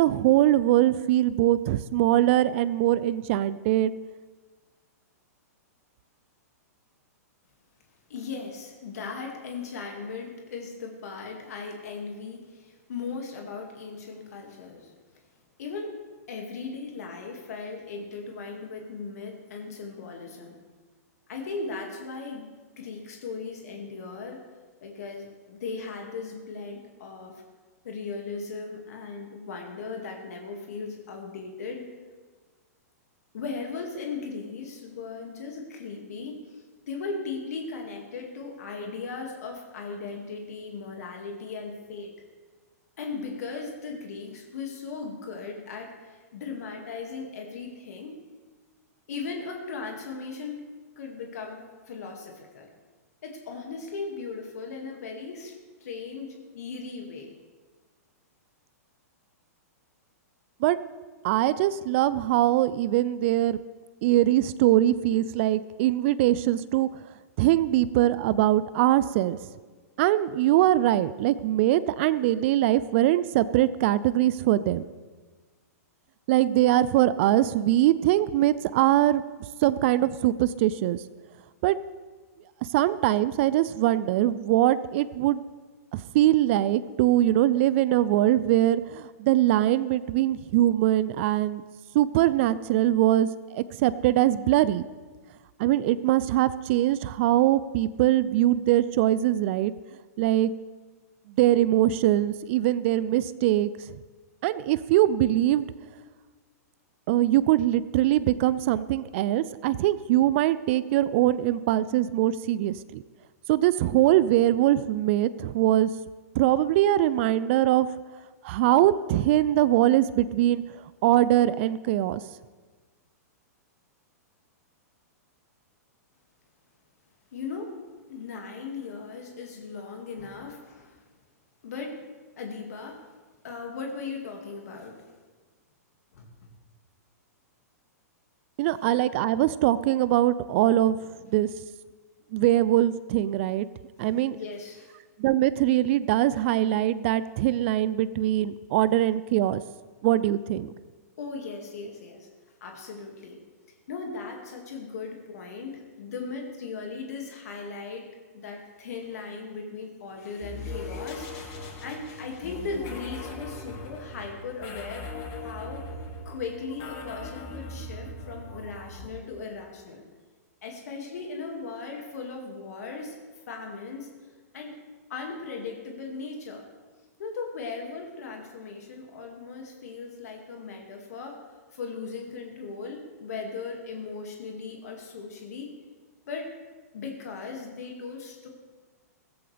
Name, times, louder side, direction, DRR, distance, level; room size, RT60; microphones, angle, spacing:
voice 1, 0.0-3.9 60.6-60.8 61.2-63.6 64.0-66.9 67.4-69.4 70.0-74.9 76.3-79.2 79.6-81.0 81.6-81.8 82.7-85.4 85.9-91.6 91.9-94.8 95.6-99.7 100.2-100.5 101.4-103.7 104.4-105.7 107.1-113.0 113.5-115.9 116.3-117.9 118.4-122.2 138.6-141.0 141.3-141.5 142.3-143.7 144.0-144.4 145.2-149.6 150.0-150.7, right 14 dB, 50° right, 16 dB, 0.4 m, -22 dB
voice 2, 8.1-14.9 15.6-16.0 16.3-20.6 21.3-22.5 22.8-24.4 24.8-27.4 27.8-31.8 33.3-42.1 43.0-48.2 49.1-50.6 51.0-51.6 51.9-52.7 53.2-55.6 55.8-57.3 127.3-127.7 128.0-131.1 131.6-132.0 132.4-133.0 133.4-135.0 136.1-136.3 144.3-144.9 151.2-152.3 152.6-153.4 153.9-158.1 158.3-165.1 165.4-165.9 166.3-170.0 170.6-173.2 173.5-174.1 174.5-174.8 175.1-176.7 177.2-181.4 181.7-185.7 186.3-186.5 186.9-188.5, left 4 dB, 70° left, 1 dB, 2.2 m, -37 dB
sound 1, 160.4-169.1, left 3 dB, 40° left, 2.5 m, -39 dB
16.0 x 15.0 x 3.4 m, 1.4 s
hypercardioid pair, 120°, 9 cm